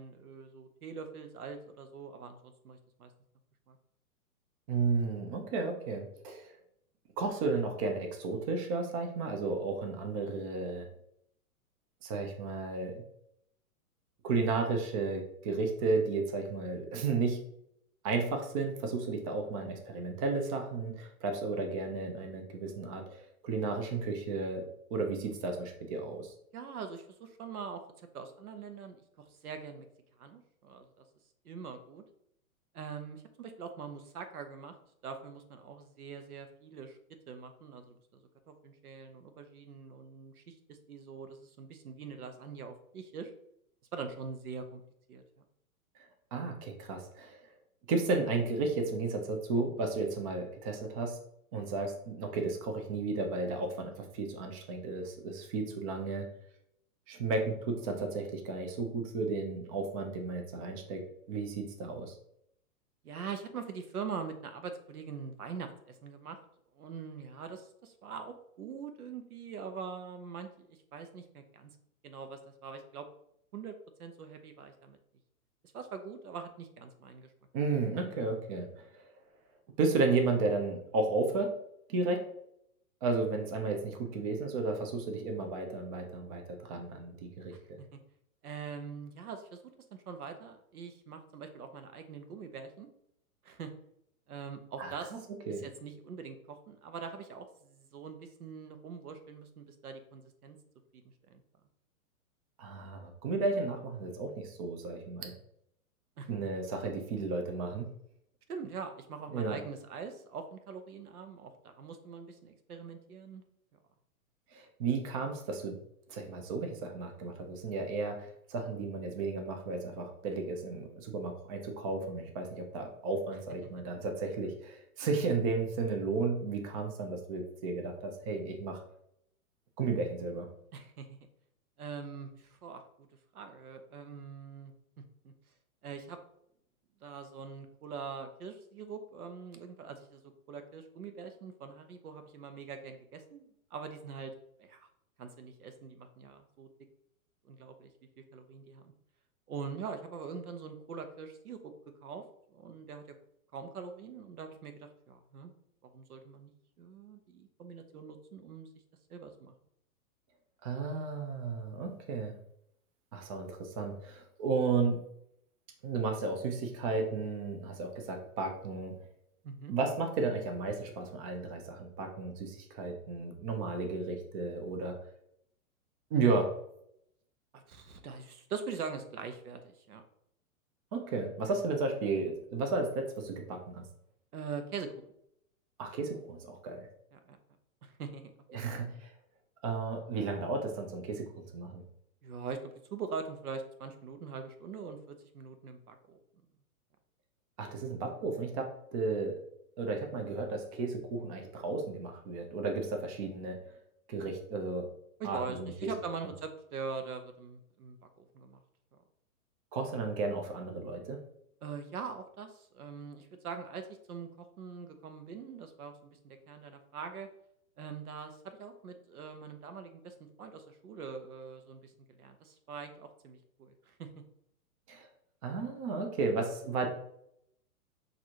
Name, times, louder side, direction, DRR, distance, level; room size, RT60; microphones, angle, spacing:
voice 1, 0.0-3.1 3.7-3.8 26.5-27.8 28.1-29.9 30.2-31.0 31.4-32.0 32.7-34.7 35.0-37.0 37.3-43.3 43.9-44.8 45.1-45.2 63.0-66.4 66.7-71.7 72.0-73.1 73.5-75.0 75.7-77.3 87.5-88.0 88.4-89.6 90.1-92.9 93.4-93.7 94.3-95.2 95.6-100.6 101.3-101.4 106.2-106.3 108.5-113.4 130.7-131.3 131.8-133.1 133.3-135.3 135.8-136.2 137.0-140.2 140.5-144.3 144.6-144.9 145.2-146.7 147.4-147.9 148.2-148.9 149.5-151.7 152.0-152.2 152.5-153.0 153.5-155.5 155.9-156.5 156.8-158.7 159.1-159.5 169.4-169.7 177.5-180.0 184.3-184.9 187.1-187.4 187.8-188.9 192.2-196.2 205.2-208.6 211.6-214.3 214.6-217.3 217.8-224.1, right 6 dB, 80° right, 8 dB, 0.9 m, -43 dB
voice 2, 4.7-6.5 7.2-10.9 12.0-12.9 14.2-17.4 18.0-26.3 46.3-47.4 47.9-51.2 51.5-56.3 57.1-61.0 61.3-62.1 77.5-78.9 79.8-81.5 81.9-82.2 83.0-86.4 86.7-87.8 94.8-94.9 95.5-95.6 102.6-105.3 106.3-107.9 109.3-109.6 114.5-115.8 116.1-128.8 129.8-130.5 160.6-162.3 163.1-165.0 165.8-169.0 169.7-175.0 176.1-176.5 180.9-183.9 185.8-186.9 188.5-189.1 189.6-191.8 197.6-199.4 199.8-203.6 204.1-204.9 205.2-205.7 209.7-211.2 224.9-225.1 225.4-226.9, right 3 dB, 25° right, 4 dB, 0.4 m, -33 dB
5.9 x 2.6 x 2.9 m, 0.73 s
hypercardioid pair, 130°, 44 cm